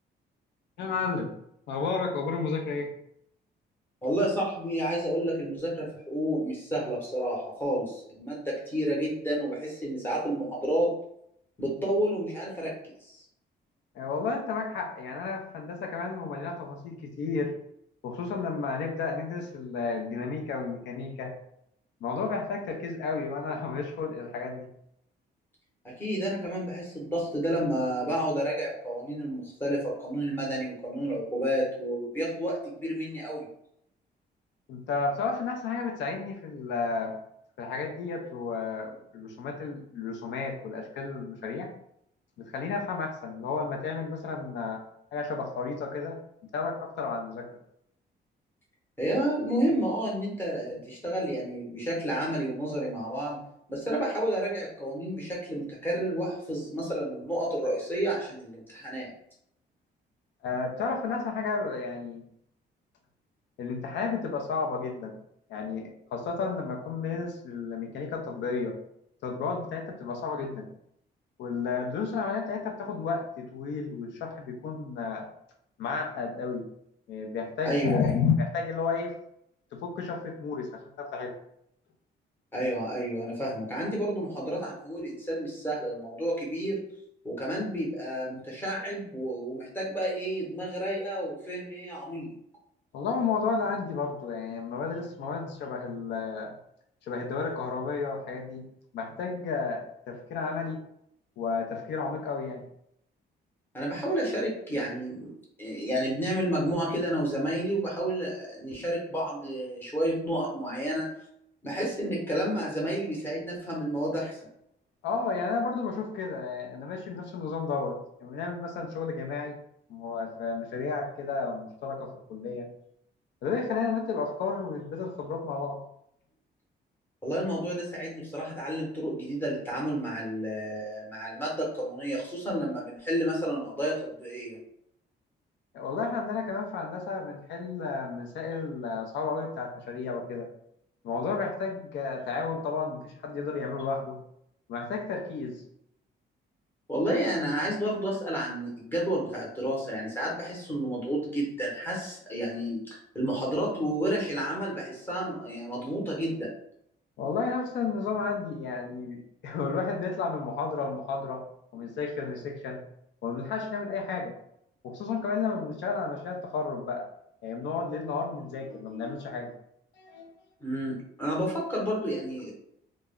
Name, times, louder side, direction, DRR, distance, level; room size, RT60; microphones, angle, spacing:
voice 1, 0.8-1.3 1.7-2.9 13.9-17.5 18.0-21.3 22.0-24.7 34.7-37.2 37.6-41.7 42.4-44.8 45.1-46.2 46.5-47.5 60.4-62.3 63.6-65.2 65.5-68.8 69.2-70.7 71.4-75.3 75.8-76.7 77.1-79.2 79.7-81.3 92.9-96.5 97.1-98.7 98.9-100.8 101.4-102.6 115.0-119.6 119.9-122.7 123.4-125.8 135.7-140.5 141.0-144.2 144.7-145.6 157.2-161.5 161.7-162.8 163.2-164.3 164.8-167.1 167.4-169.5 170.0-170.3, left 4 dB, 75° left, 2 dB, 0.5 m, -32 dB
voice 2, 4.0-10.9 11.6-12.7 13.0-13.2 25.8-33.4 49.0-53.4 53.7-59.1 77.6-78.2 82.5-86.8 87.2-92.3 103.7-105.3 105.6-111.1 111.6-114.4 127.2-134.6 146.9-156.5 170.6-172.5, right 1 dB, 10° left, -4 dB, 0.8 m, -30 dB
2.2 x 2.0 x 3.5 m, 0.73 s
cardioid pair, 165°, 19 cm